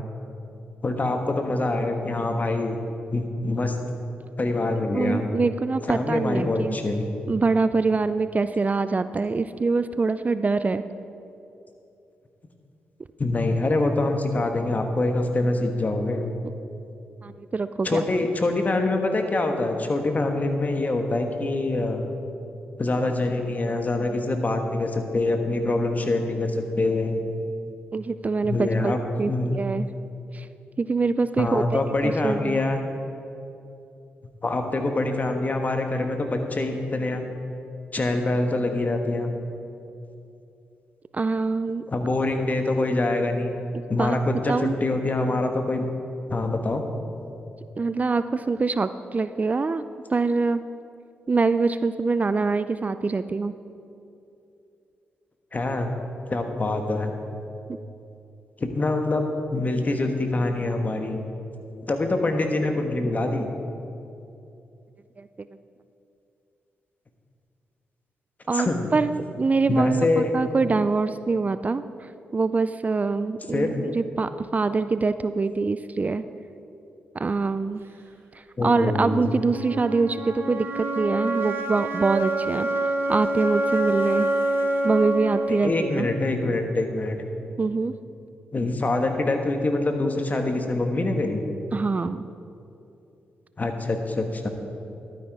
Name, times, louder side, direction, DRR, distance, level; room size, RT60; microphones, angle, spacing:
voice 1, 0.8-2.8 3.1-3.8 4.4-5.3 5.9-7.0 13.2-16.3 17.8-22.0 22.8-27.2 28.4-29.0 29.2-29.6 31.4-32.8 34.4-37.3 37.9-39.3 41.9-43.6 43.9-45.9 46.3-46.8 55.5-55.9 56.3-57.1 58.6-61.2 61.8-63.5 68.5-68.9 69.7-70.3 73.5-73.7 78.6-79.3 85.5-87.2 88.5-91.4 93.6-94.5, left 2 dB, 40° left, 5 dB, 1.4 m, -25 dB
voice 2, 4.9-6.8 7.3-10.8 17.2-18.0 27.9-29.9 30.3-30.5 30.8-32.6 41.1-41.8 44.0-44.8 47.8-49.8 50.1-50.6 51.3-53.5 65.2-65.3 68.5-71.8 72.3-76.2 77.1-77.8 78.3-82.7 83.1-84.3 84.8-86.1 87.6-87.9 91.7-92.3, right 4 dB, 35° right, 13 dB, 0.4 m, -24 dB
sound 1, 78.7-86.7, right 1 dB, 55° right, 1.3 m, -27 dB
12.0 x 9.2 x 4.8 m, 2.7 s
supercardioid pair, 50°, 4 cm